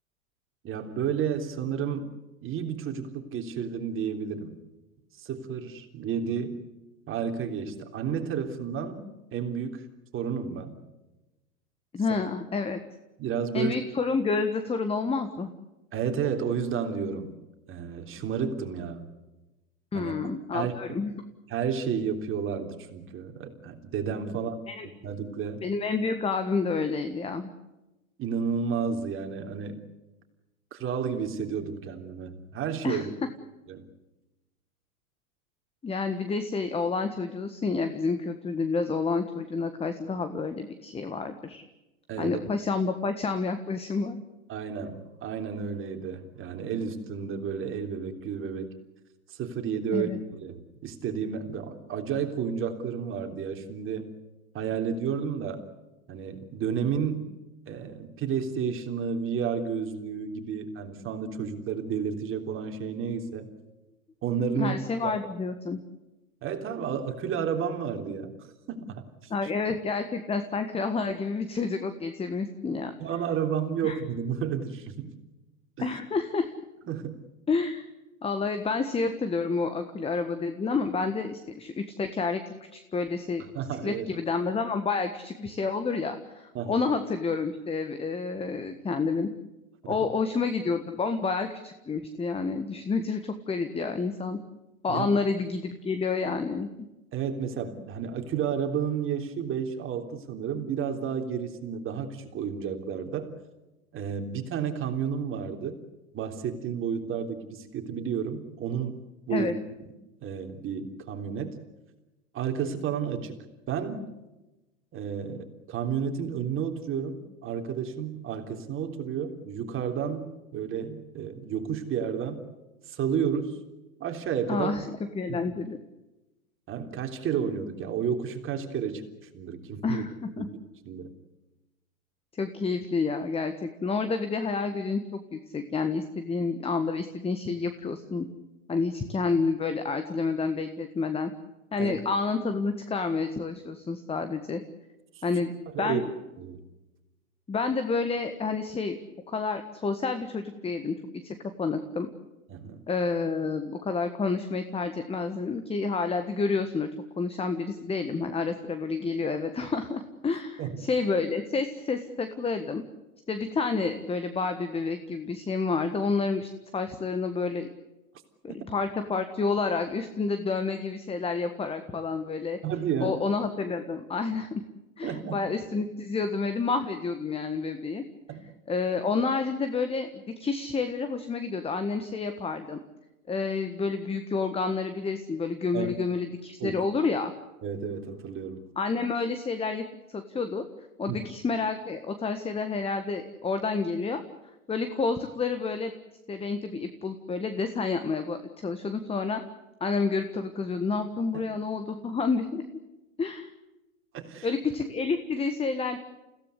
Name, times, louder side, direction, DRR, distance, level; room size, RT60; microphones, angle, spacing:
voice 1, 0.6-2.1 2.4-4.6 5.2-6.7 7.1-9.0 9.3-9.9 10.1-10.8 13.2-13.8 15.9-17.3 17.7-19.0 19.9-20.1 20.5-20.7 21.5-24.6 25.0-25.7 28.2-29.8 30.7-33.1 33.7-33.9 42.1-42.4 44.5-48.7 49.3-54.1 54.5-55.6 56.1-57.4 57.7-63.5 64.2-64.8 65.0-65.1 66.4-68.3 68.7-69.3 73.0-75.3 75.8-76.0 76.9-77.3 83.5-84.1 86.5-86.8 89.8-90.0 94.9-95.1 97.1-103.3 103.9-105.8 106.1-109.5 110.2-111.6 112.3-113.4 113.7-114.1 114.9-122.4 122.9-123.6 124.0-124.7 125.3-125.4 126.7-130.1 130.4-130.5 130.9-131.1 141.8-142.0 145.1-145.2 145.7-146.0 146.4-146.6 152.5-152.8 160.6-160.8 172.6-173.2 175.0-175.4 178.3-178.4 185.7-185.9 186.6-186.8 187.6-188.7 191.1-191.2 201.3-201.4 204.1-204.5, right 7 dB, 30° right, 4 dB, 3.5 m, -31 dB
voice 2, 11.9-12.8 13.5-15.5 19.9-21.1 24.3-24.4 24.7-24.9 25.6-27.5 32.8-33.1 35.8-41.6 42.2-44.2 49.9-50.2 64.5-65.8 69.3-73.2 73.8-74.0 75.8-76.5 77.5-77.9 78.2-83.4 83.8-89.3 89.9-94.4 94.8-96.7 109.3-109.5 124.5-125.8 129.8-130.5 132.3-138.3 138.7-141.3 141.7-144.6 145.2-145.5 145.8-146.1 147.5-149.0 149.3-150.9 151.2-152.1 152.9-156.9 157.2-162.8 163.3-167.7 168.4-172.6 173.0-174.6 175.0-178.0 178.7-182.8 183.3-187.3 188.8-190.6 191.0-194.2 194.7-195.9 196.3-199.4 199.8-202.6 203.2-203.5 204.4-206.0, left 4 dB, 15° left, 9 dB, 1.6 m, -29 dB
29.5 x 17.0 x 8.3 m, 1.0 s
figure-of-eight pair, 95°, 42 cm